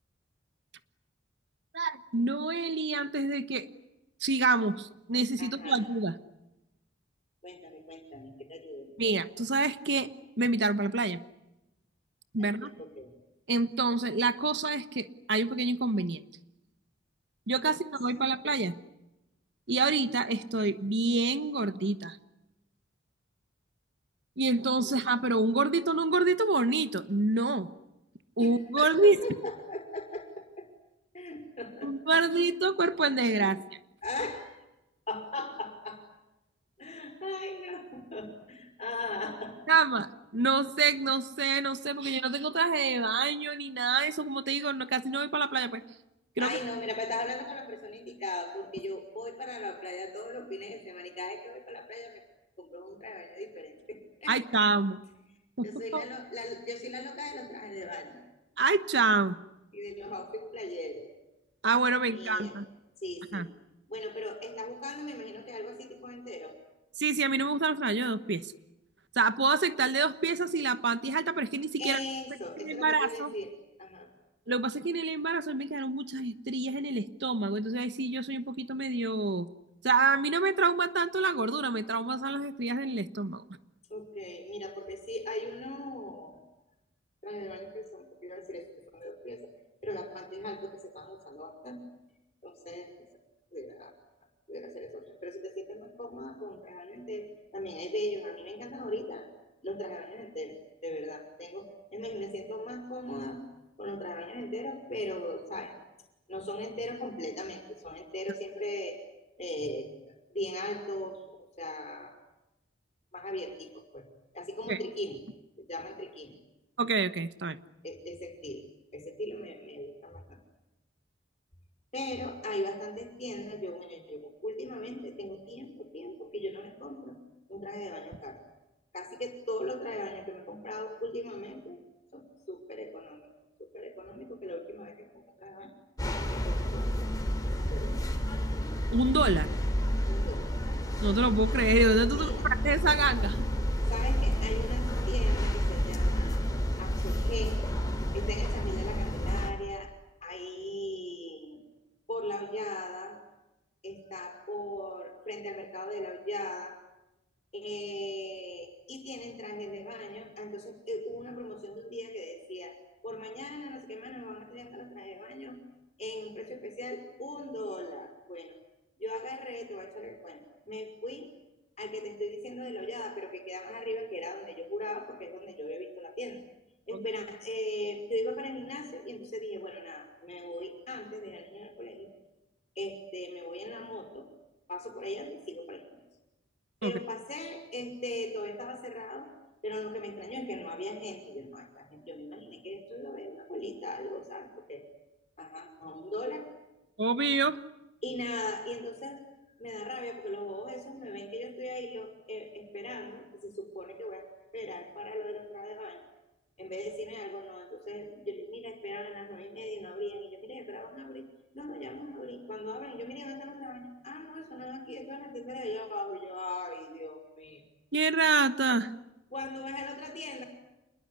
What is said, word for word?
Noeli, antes de que sigamos, necesito tu Ajá, ayuda. cuéntame, cuéntame, ¿qué te ayudo? Mira, tú sabes que me invitaron para la playa, ¿verdad? Así, ok. Entonces, la cosa es que hay un pequeño inconveniente. Yo casi no voy para la playa y ahorita estoy bien gordita. Y entonces, ah, pero un gordito, no un gordito bonito, no, un gordito, un gordito cuerpo en desgracia. Ay, no. Ah, Cama, no sé, no sé, no sé, porque yo no tengo traje de baño ni nada de eso, como te digo, no, casi no voy para la playa, pues creo que ay, no, mira, me estás hablando con la persona indicada, porque yo voy para la playa todos los fines de semana y cada vez que voy para la playa me compro un traje de baño diferente. ay, chamo, Yo soy la, lo- la- yo soy la loca de los trajes de baño ay, chamo. y de los outfits playeros. Ah, bueno, me Mira, encanta. sí, Ajá. sí. Bueno, pero estás buscando, me imagino que algo así tipo entero. Sí, sí, a mí no me gustan los trajes de dos piezas. O sea, puedo aceptar de dos piezas si la panty es alta, pero es que ni siquiera Eso, en el eso es lo que te iba a embarazo. decir. Ajá. Lo que pasa es que en el embarazo me quedaron muchas estrías en el estómago, entonces ahí sí yo soy un poquito medio... O sea, a mí no me trauma tanto la gordura, me trauman son las estrías en el estómago. Ok, mira, porque sí hay uno, trajes de baño que son, porque iba a decir eso, que son de dos piezas, pero las panties es algo que se están usando bastante. Entonces, pudiera, pudiera hacer eso. Pero si te sientes más cómoda con un traje de baño entero, también hay bellos. A mí me encantan ahorita los trajes de baño enteros, de verdad. Tengo, es más, me siento más cómoda con los trajes de baño enteros, pero, ¿sabes? No son enteros completamente, son enteros siempre eh, bien altos, o sea, más abierticos, pues. Así como Ok, triquini, se llaman triquini. ok, ok, está bien. E- ese estilo. Ese estilo me, me gusta bastante. Pero hay bastantes tiendas, yo, bueno, yo últimamente tengo tiempo, tiempo que yo no me compro un traje de baño caro. Casi que todos los trajes de baño que me he comprado últimamente son súper económicos, súper económicos, que la última vez que me compré un traje de baño me costó un dólar. Un dólar. Un dólar. No te lo puedo creer. ¿De dónde tú te Sí. compraste esa ganga? ¿Sabes que hay una tienda que se llama Axoqué? Está en el San Miguel de la Candelaria, ahí por La Hollada, está por frente al mercado de La Hollada, eh, y tienen trajes de baño. Entonces eh, hubo una promoción de un día que decía, por mañana, no sé qué más, nos vamos a tener los trajes de baño en un precio especial, un dólar. Bueno, yo agarré, te voy a echar el cuento, me fui al que te estoy diciendo de La Hollada, pero que queda más arriba, que era donde yo juraba, porque es donde yo había visto la tienda. Ok, Espera, eh, yo iba para el gimnasio y entonces dije, bueno, nada, me voy antes de ir al niño al colegio, este, me voy en la moto, paso por allá y sigo para el gimnasio. ok. Pero pasé, este, todo estaba cerrado, pero lo que me extrañó es que no había gente. Yo, no, esta gente, yo me imaginé que esto iba a haber una colita, algo, ¿sabes? Porque, ajá, a un dólar. Obvio. Y nada, y entonces me da rabia porque los bobos esos me ven que yo estoy ahí lo, eh, esperando, y se supone que voy a esperar para lo de los trajes de baño. En vez de decirme algo, no, entonces yo les mira, esperaban a las nueve y media y no abrían, y yo, mira, esperaban a abrir, no, no, ya vamos a abrir. Cuando abren, yo, mira, ¿dónde están los trajes de baño? Ah, no, eso no es aquí, eso es en la tienda de allá abajo. Y yo, ay, Dios mío. ¡Qué rata! Cuando vas a la otra tienda,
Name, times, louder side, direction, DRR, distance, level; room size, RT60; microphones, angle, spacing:
voice 1, 1.7-3.7 4.2-6.1 9.0-10.1 10.4-11.2 12.3-12.7 13.5-16.2 17.5-18.7 19.7-22.2 24.4-27.7 28.4-29.2 31.8-33.6 39.7-45.8 46.4-46.6 54.3-55.0 55.6-56.1 58.6-59.4 61.6-62.7 63.3-63.5 67.0-68.4 69.2-72.0 72.6-73.3 74.5-79.5 79.8-83.4 114.7-114.8 116.8-117.6 138.9-139.5 141.0-142.3 142.6-143.4 186.8-187.0 197.0-197.6 217.9-218.9, right 3 dB, 70° right, 13 dB, 1.3 m, -27 dB
voice 2, 5.4-5.9 7.4-8.9 12.4-13.1 17.7-17.8 18.1-18.3 24.8-24.9 28.4-30.7 31.1-32.5 33.4-33.6 34.0-34.6 35.1-36.1 36.8-39.7 46.4-52.2 52.6-54.6 55.6-58.2 59.7-61.1 62.1-62.6 63.0-63.5 63.9-66.6 71.8-73.5 73.8-74.1 83.9-86.4 87.2-89.5 89.8-91.9 92.4-92.9 93.5-93.9 94.5-99.3 99.6-103.5 103.8-105.8 106.3-109.0 109.4-112.2 113.1-114.0 114.3-115.2 115.6-116.3 117.8-118.6 118.9-120.4 121.9-127.2 127.5-128.4 128.9-131.8 132.1-133.3 133.6-135.7 136.3-136.9 137.6-138.0 140.1-140.5 142.1-142.5 143.9-146.5 146.8-147.6 148.1-150.0 150.2-151.6 152.1-153.2 153.8-156.8 157.5-165.6 166.0-168.6 169.0-171.3 171.8-176.4 176.9-182.1 182.8-184.3 184.7-186.0 186.8-189.3 189.6-194.8 195.4-196.5 198.0-199.3 199.6-206.1 206.6-211.2 211.5-217.6 219.3-220.4, left 1 dB, 35° left, 6 dB, 5.4 m, -39 dB
sound 1, 136.0-149.5, equal, 20° left, 3.5 m, -30 dB
28.0 x 21.0 x 9.9 m, 0.94 s
head